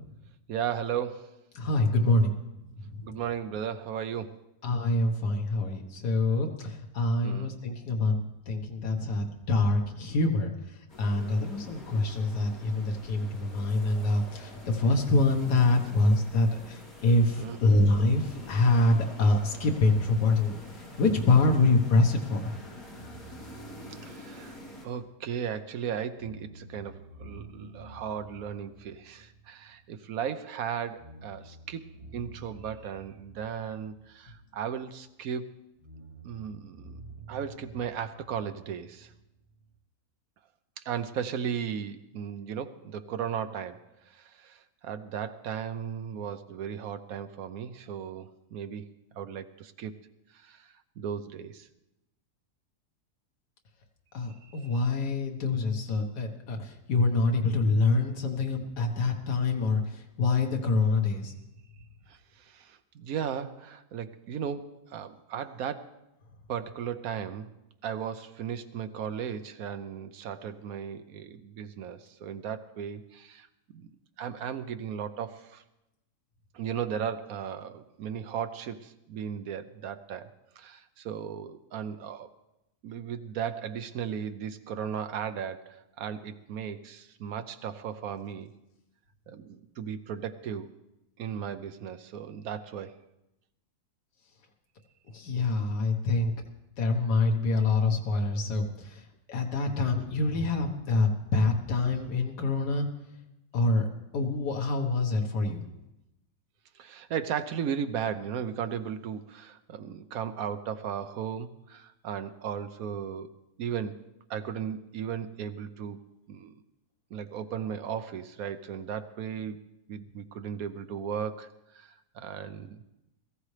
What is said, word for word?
Yeah, hello. Hi, good morning. Good morning, brother. How are you? I am fine. How are you? So, I Hmm. was thinking about thinking that's a dark humor, and uh, there were some questions that you know that came into my mind, and uh, the first one that was that if Hmm. life had a skip intro button, which bar would you press it for? Okay, actually, I think it's a kind of l- l- hard learning phase. If life had a skip intro button, then I will skip. Mm, I will skip my after college days, and especially mm, you know the Corona time. At that time was the very hard time for me, so maybe I would like to skip those days. Uh, why those is uh, uh, uh, you were not able to learn something ab- at that time, or why the Corona days? Yeah, like you know, um, at that particular time, I was finished my college and started my uh, business. So in that way, mm, I'm I'm getting a lot of you know there are uh, many hardships being there that time. So and uh, wi- with that additionally, this Corona added, and it makes much tougher for me um, to be productive in my business. So that's why. Yeah, I think there might be a lot of spoilers. So at that time, you really had a, a bad time in Corona, or wh- how was it for you? Yeah, it's actually very bad. You know, we can't able to um, come out of our home, and also even I couldn't even able to mm, like open my office, right? So in that way, we we couldn't able to work, and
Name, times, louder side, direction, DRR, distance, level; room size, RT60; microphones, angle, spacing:
voice 1, 0.5-1.3 3.0-4.4 7.2-7.5 10.1-10.2 11.2-11.4 17.4-17.6 21.4-21.6 24.1-24.6 24.8-31.9 32.1-35.5 36.2-37.0 37.3-39.1 40.8-48.9 49.1-49.9 50.4-51.7 54.4-54.8 62.1-65.9 66.5-67.5 67.8-73.5 73.7-73.9 74.2-75.6 76.5-80.3 80.6-82.3 82.8-88.5 89.3-90.7 91.2-92.9 106.8-113.3 113.6-114.0 114.3-116.0 116.3-116.5 117.1-119.6 119.9-121.5 121.7-121.9 122.1-122.8, right 8 dB, 65° right, 10 dB, 1.2 m, -36 dB
voice 2, 1.6-2.3 4.6-10.5 11.0-20.6 21.0-22.5 54.1-59.8 60.2-61.3 95.1-96.3 96.8-98.7 99.3-102.9 103.5-103.9 104.1-105.7, left 2 dB, 80° left, 2 dB, 1.9 m, -25 dB
Desert Simple, 10.9-24.9, left 1 dB, 60° left, 3.8 m, -47 dB
sound 1, 22.9-25.7 26.2-30.4 30.9-35.1 35.8-39.8, right 3 dB, 30° right, 2.0 m, -50 dB
21.0 x 14.5 x 3.3 m, 0.93 s
omnidirectional pair, 1.7 m